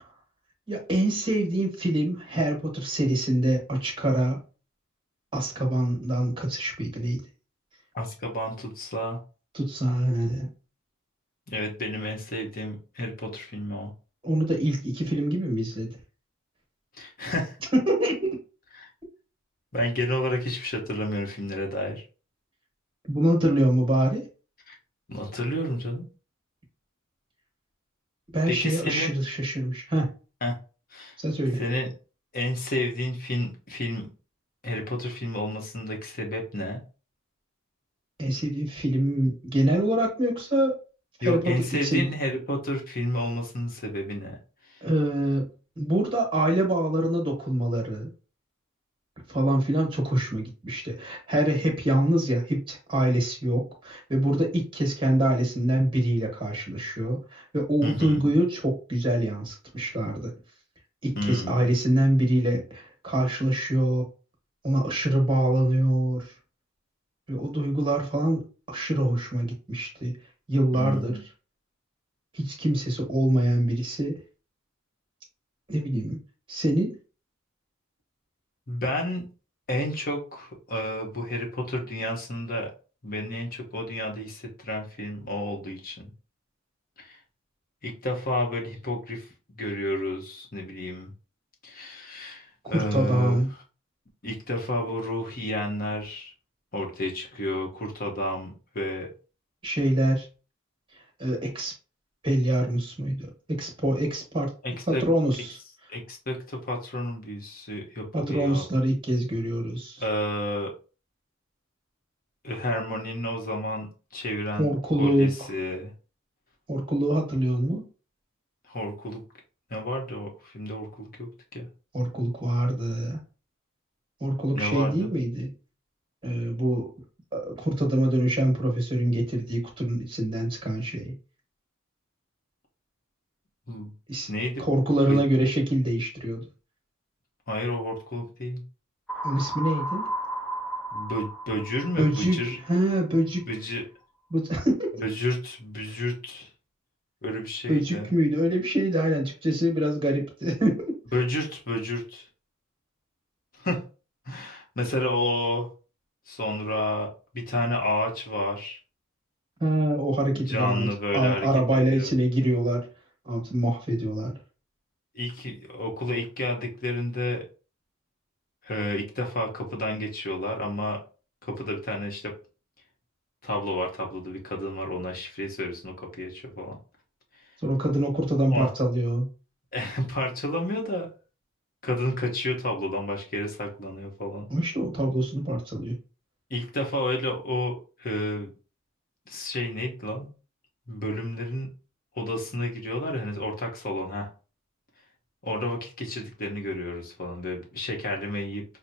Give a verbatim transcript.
Ya en sevdiğim film Harry Potter serisinde Açık Ara Azkaban'dan Kaçış mıydı neydi? Azkaban tutsa. Tutsağı. Evet, benim en sevdiğim Harry Potter filmi o. Onu da ilk iki film gibi mi izledin? Ben genel olarak hiçbir şey hatırlamıyorum filmlere dair. Bunu hatırlıyor mu bari? Bunu hatırlıyorum canım. Ben Peki şeye aşırı senin şaşırmış. Ha, heh, sen söyle. senin en sevdiğin film film Harry Potter filmi olmasındaki sebep ne? En sevdiğin film genel olarak mı yoksa Harry Yok, en Potter sevdiğin için? Harry Potter filmi olmasının sebebi ne? Ee, burada aile bağlarına dokunmaları falan filan çok hoşuma gitmişti. Harry hep yalnız ya, hep ailesi yok. Ve burada ilk kez kendi ailesinden biriyle karşılaşıyor. Ve Hı o hı. duyguyu çok güzel yansıtmışlardı. İlk kez Hmm. ailesinden biriyle karşılaşıyor. Ona aşırı bağlanıyor. Ve o duygular falan aşırı hoşuma gitmişti. Hmm. Yıllardır hiç kimsesi olmayan birisi. Ne bileyim. Senin? Ben en çok e, bu Harry Potter dünyasında beni en çok o dünyada hissettiren film o olduğu için. İlk defa böyle hipogrif görüyoruz, ne bileyim. Kurt E, Adam. ilk defa bu ruh yiyenler ortaya çıkıyor. Kurt Adam ve Şeyler. E, Expelliarmus muydu? Expo, Expart, Expect, Patronus. Ex, Expecto Patronum büyüsü yapılıyor. Patronusları ilk kez görüyoruz. E, Hermione'nin o zaman çeviren Horkuluk. kolyesi. Horkuluğu hatırlıyor musun? Horkuluk ne vardı o filmde? Horkuluk yoktu ki. Horkuluk vardı. Horkuluk Ne şey değil vardı? miydi? E, bu e, kurt adama dönüşen profesörün getirdiği kutunun içinden çıkan şey. Hmm. İs- Neydi? Korkularına göre Bir- şekil değiştiriyordu. Hayır, o hortkuluk değil. Onun ismi neydi? Bö- böcür mü? Böcük. Bıcır. Ha, böcük. Bıcı. Bu Böcürt. Büzürt. Böyle bir böcük şeydi. müydü? Öyle bir şeydi. Aynen. Türkçesi biraz garipti. Böcürt. Böcürt. Mesela o. Sonra bir tane ağaç var. Ha, o hareket eden ağaç. Canlı böyle A- hareket arabayla ediyor. içine giriyorlar. Altını mahvediyorlar. İlk okula ilk geldiklerinde e, ilk defa kapıdan geçiyorlar ama kapıda bir tane işte tablo var. Tabloda bir kadın var. Ona şifreyi söylüyorsun. O kapıyı açıyor falan. Sonra kadın o kurtadan O parçalıyor. parçalamıyor da kadın kaçıyor, tablodan başka yere saklanıyor falan. Ama işte o tablosunu parçalıyor. İlk defa öyle o e, şey neydi lan? Bölümlerin odasına giriyorlar ya, hani ortak salon ha. Orada vakit geçirdiklerini görüyoruz falan. Böyle şekerleme yiyip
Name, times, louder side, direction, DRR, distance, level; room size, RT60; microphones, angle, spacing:
voice 1, 0.7-4.4 5.3-7.2 9.5-10.5 14.2-15.9 17.7-18.2 23.1-24.2 28.3-30.1 31.2-31.6 38.2-40.8 41.2-42.1 44.8-48.1 49.3-60.3 61.0-64.1 64.6-66.3 67.3-70.1 70.5-71.2 72.3-74.2 75.7-76.2 76.5-76.9 92.7-93.5 99.6-100.3 101.2-101.7 102.2-104.5 104.9-105.6 108.1-110.0 114.6-115.4 116.7-117.8 121.9-123.2 124.2-125.5 126.2-126.9 127.3-131.1 134.1-134.3 134.6-136.4 139.2-140.1 142.0-142.4 142.7-143.4 144.3-144.9 147.7-150.9 159.6-160.9 161.1-162.9 163.2-164.4 177.6-179.3 184.5-186.0, right 1 dB, 25° right, 2 dB, 1.4 m, -25 dB
voice 2, 7.9-9.2 11.5-13.9 17.0-17.6 18.7-18.9 19.7-22.0 24.7-24.8 25.1-26.1 28.5-29.1 30.4-30.6 30.9-31.2 31.6-31.9 32.3-34.1 34.6-36.8 41.2-44.4 44.7-44.8 57.8-58.4 61.2-61.7 70.7-71.2 78.7-79.3 79.7-82.7 83.0-86.1 87.0-87.2 87.8-89.3 89.5-91.1 91.6-93.4 94.2-96.3 96.7-99.1 104.6-105.0 105.9-108.7 110.0-110.7 112.4-114.7 115.0-115.9 118.7-119.2 119.7-121.7 124.5-125.1 133.7-133.9 134.3-134.6 135.1-135.2 137.5-138.6 140.9-142.6 143.5-143.8 145.0-146.5 147.2-148.1 151.1-152.3 153.6-153.8 154.3-155.7 156.3-157.1 157.3-158.8 160.3-162.1 165.1-167.4 168.6-171.0 171.4-172.3 173.4-176.8 178.5-178.7 179.7-181.1 181.8-184.5 186.5-188.5 189.3-190.3 190.9-191.7 192.1-194.3 195.4-198.6, left 1 dB, 45° left, 0 dB, 1.1 m, -30 dB
sound 1, 139.1-142.9, right 1 dB, 5° left, 0.4 m, -34 dB
6.2 x 2.3 x 2.8 m, 0.35 s
head